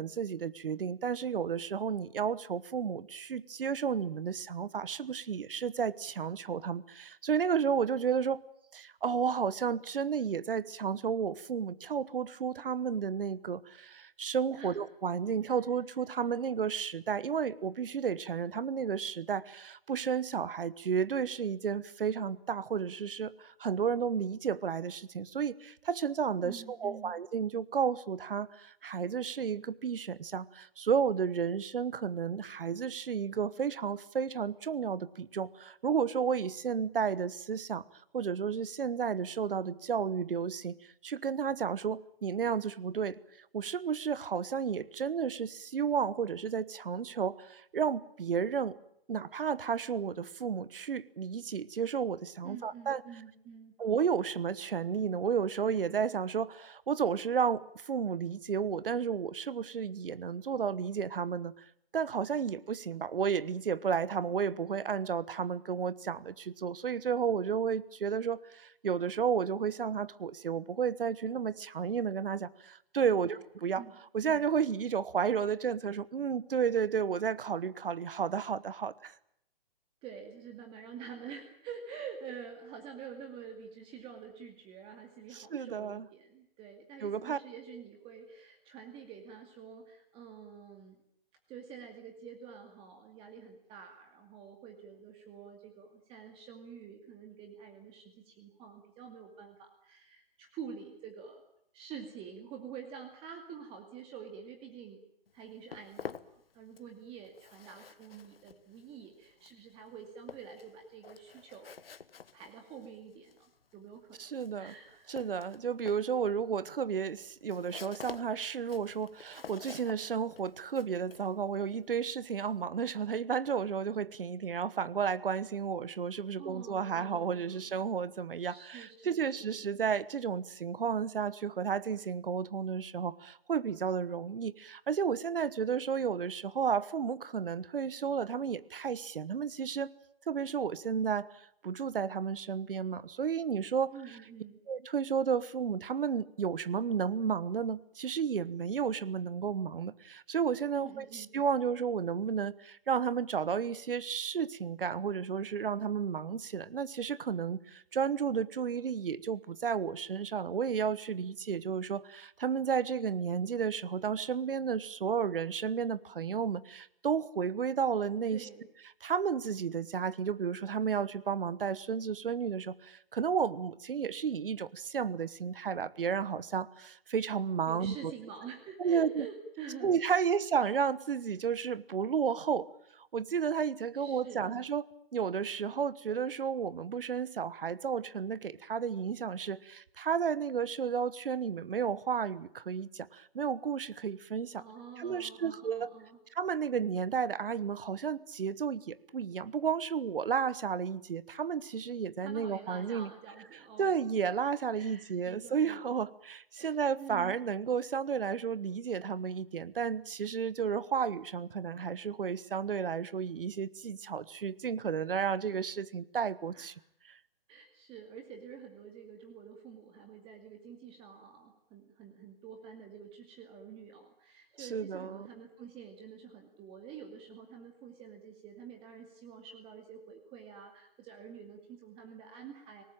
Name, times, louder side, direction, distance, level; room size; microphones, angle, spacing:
voice 1, 0.0-8.4 8.7-37.8 38.1-40.8 41.0-43.2 43.5-48.8 49.1-53.0 53.8-61.6 61.9-73.8 74.1-79.1 85.3-86.1 87.0-87.4 114.2-114.7 115.1-139.9 140.3-143.9 144.7-168.5 169.0-178.1 178.8-179.2 179.8-182.7 183.0-194.6 195.0-195.9 196.3-203.1 203.8-216.7 217.1-217.2 224.6-225.3, right 7 dB, 70° right, 1.3 m, -32 dB
voice 2, 26.4-27.1 52.4-53.7 73.1-73.4 73.8-73.9 74.3-74.4 80.0-91.0 91.5-101.4 101.7-105.0 105.3-111.7 112.3-115.4 126.4-127.8 128.4-129.8 143.9-144.6 150.7-151.3 168.3-168.7 177.7-180.3 184.0-184.5 194.5-196.2 202.2-204.1 204.7-205.8 206.6-207.4 216.5-216.7 217.5-232.8, right 7 dB, 20° right, 2.3 m, -48 dB
Walk footsteps, 105.3-107.0 107.2-122.6, left 6 dB, 80° left, 1.4 m, -50 dB
25.0 x 18.5 x 8.9 m
hypercardioid pair, 150°, 29 cm